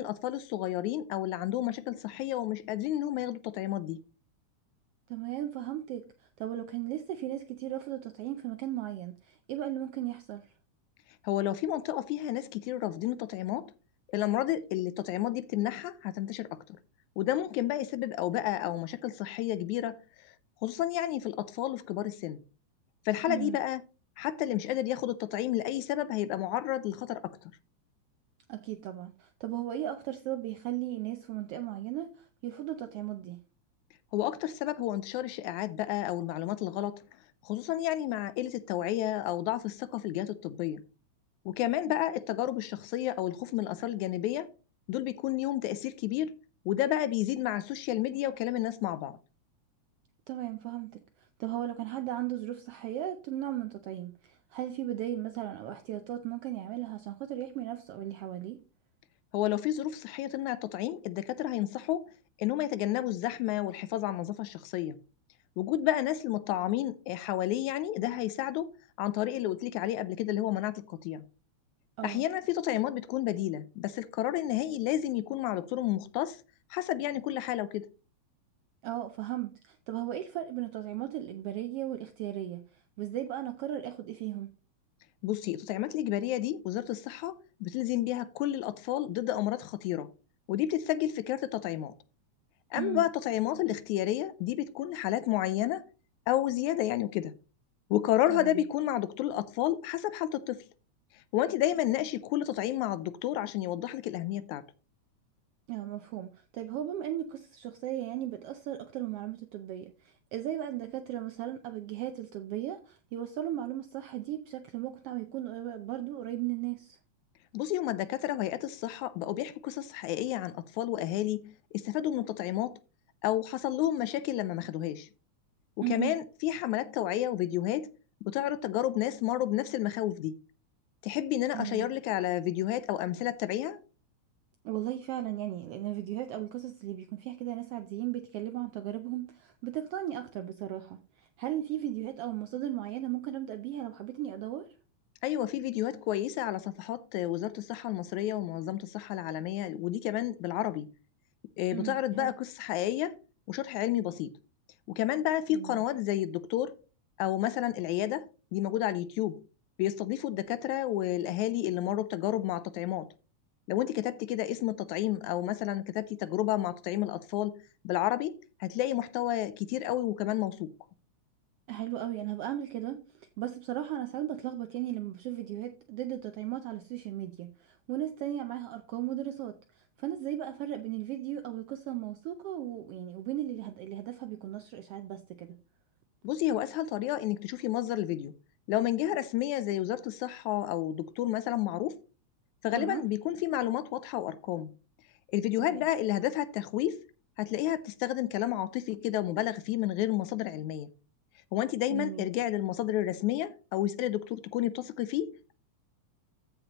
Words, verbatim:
الأطفال الصغيرين أو اللي عندهم مشاكل صحية ومش قادرين إن هم ياخدوا التطعيمات دي. تمام فهمتِك. طب ولو كان لسه في ناس كتير رافضة التطعيم في مكان معين، إيه بقى اللي ممكن يحصل؟ هو لو في منطقة فيها ناس كتير رافضين التطعيمات، الأمراض اللي التطعيمات دي بتمنعها هتنتشر أكتر، وده ممكن بقى يسبب أوبئة أو مشاكل صحية كبيرة، خصوصًا يعني في الأطفال وفي كبار السن. في الحالة دي إمم. بقى حتى اللي مش قادر ياخد التطعيم لأي سبب هيبقى مُعرّض للخطر أكتر. أكيد طبعًا. طب هو إيه أكتر سبب بيخلّي ناس في منطقة معينة يرفضوا التطعيمات دي؟ هو أكتر سبب هو انتشار الشائعات بقى أو المعلومات الغلط، خصوصًا يعني مع قلة التوعية أو ضعف الثقة في الجهات الطبية. وكمان بقى التجارب الشخصية أو الخوف من الآثار الجانبية، دول بيكون ليهم تأثير كبير، وده بقى بيزيد مع السوشيال ميديا وكلام الناس مع بعض. تمام فهمتِك. طب هو لو كان حد عنده ظروف صحية تمنعه من التطعيم، هل في بدايل مثلًا أو احتياطات ممكن يعملها عشان خاطر يحمي نفسه أو اللي حواليه؟ هو لو في ظروف صحية تمنع التطعيم، الدكاترة هينصحوا إن هم يتجنبوا الزحمة والحفاظ على النظافة الشخصية. وجود بقى ناس المتطعمين حواليه يعني ده هيساعده عن طريق اللي قلت لك عليه قبل كده اللي هو مناعة القطيع. آه. أحيانا في تطعيمات بتكون بديلة، بس القرار النهائي لازم يكون مع دكتور مختص حسب يعني كل حالة وكده. آه فهمت. طب هو إيه الفرق بين التطعيمات الإجبارية والاختيارية، وإزاي بقى أنا أقرر آخد إيه فيهم؟ بُصّي، التطعيمات الإجبارية دي وزارة الصحة بتلزم بيها كل الأطفال ضد أمراض خطيرة، ودي بتتسجل في كارت التطعيمات. أمّا بقى إمم. التطعيمات الاختيارية دي بتكون لحالات معينة أو زيادة يعني وكده، وقرارها ده تمام. بيكون مع دكتور الأطفال حسب حالة الطفل. هو أنتِ دايمًا ناقشي كل تطعيم مع الدكتور عشان يوضح لِك الأهمية بتاعته. آه مفهوم. طيب هو بما إن القصص الشخصية يعني بتأثّر أكتر من المعلومات الطبية، إزاي بقى الدكاترة مثلًا أو الجهات الطبية يوصّلوا المعلومة الصح دي بشكل مقنع ويكون قريب برضه قريب من الناس؟ بُصّي، هُم الدكاترة وهيئات الصحة بقوا بيحكوا قصص حقيقية عن أطفال وأهالي استفادوا من التطعيمات أو حصل لهم مشاكل لمّا ما خدوهاش. اهم. وكمان في حملات توعية وفيديوهات بتعرض تجارب ناس مرّوا بنفس المخاوف دي. تحبي إن أنا أشيّر تمام. لِك على فيديوهات أو أمثلة تتابعيها؟ والله فعلًا يعني لإن الفيديوهات أو القصص اللي بيكون فيها كده ناس عاديين بيتكلموا عن تجاربهم بتقنعني أكتر بصراحة. هل في فيديوهات أو مصادر معينة ممكن أبدأ بيها لو حبيت إني أدوّر؟ أيوه، في فيديوهات كويسة على صفحات وزارة الصحة المصرية ومنظمة الصحة العالمية، ودي كمان بالعربي. آآ إمم، بتعرض بقى حلو. قصص حقيقية وشرح علمي بسيط. وكمان بقى في إمم. قنوات زي الدكتور أو مثلًا العيادة، دي موجودة على اليوتيوب، بيستضيفوا الدكاترة والأهالي اللي مرّوا بتجارب مع التطعيمات. لو أنتِ كتبتِ كده اسم التطعيم أو مثلًا كتبتِ تجربة مع تطعيم الأطفال بالعربي، هتلاقي محتوى كتير أوي وكمان موثوق. حلو أوي، أنا هابقى أعمل كده. بس بصراحة أنا ساعات باتلخبط يعني لمّا باشوف فيديوهات ضد التطعيمات على السوشيال ميديا، وناس تانية معاها أرقام ودراسات، فأنا إزاي بقى أفرّق بين الفيديو أو القصة الموثوقة ويعني وبين اللي هد اللي هدفها بيكون نشر إشاعات بس كده؟ بُصّي، هو أسهل طريقة إنِّك تشوفي مصدر الفيديو، لو من جهة رسمية زي وزارة الصحة أو دكتور مثلًا معروف، فغالبًا أها. بيكون في معلومات واضحة وأرقام. الفيديوهات تمام. بقى اللي هدفها التخويف، هتلاقيها بتستخدم كلام عاطفي كده مُبالغ فيه من غير مصادر علمية. هو أنتِ دايمًا جميل. ارجعي للمصادر الرسمية أو اسألي دكتور تكوني بتثقي فيه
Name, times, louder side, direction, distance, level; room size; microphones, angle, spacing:
voice 1, 0.0-4.0 11.2-13.7 14.1-16.5 17.2-20.0 20.6-22.4 23.1-23.8 24.2-27.4 34.1-37.0 37.5-40.8 41.5-44.5 44.9-46.4 46.7-49.2 59.3-62.1 62.4-65.0 65.6-68.7 69.0-71.3 72.0-76.4 76.7-77.9 85.2-90.1 90.5-91.9 92.7-95.9 96.3-97.4 97.9-100.6 101.3-104.6 117.5-122.8 123.2-125.1 125.9-127.9 128.3-130.4 131.0-133.8 145.2-150.9 151.6-153.2 153.5-154.4 154.9-156.7 157.2-158.3 158.5-159.4 159.8-163.1 163.7-167.6 167.8-170.7 186.2-188.3 188.7-192.0 192.6-194.7 195.3-197.0 197.4-200.9 201.5-205.5, left 13 dB, 90° left, 2.0 m, -31 dB
voice 2, 5.1-6.0 6.4-10.5 23.3-23.6 28.5-33.4 50.3-58.6 72.0-72.2 78.8-84.5 92.7-93.1 98.3-98.6 105.7-117.0 125.8-126.1 131.5-131.9 134.6-144.7 151.7-152.3 155.5-155.8 171.7-185.6 192.7-193.1 195.7-195.8 201.9-202.3, right 13 dB, 80° right, 1.3 m, -36 dB
14.0 x 5.1 x 3.0 m
omnidirectional pair, 3.3 m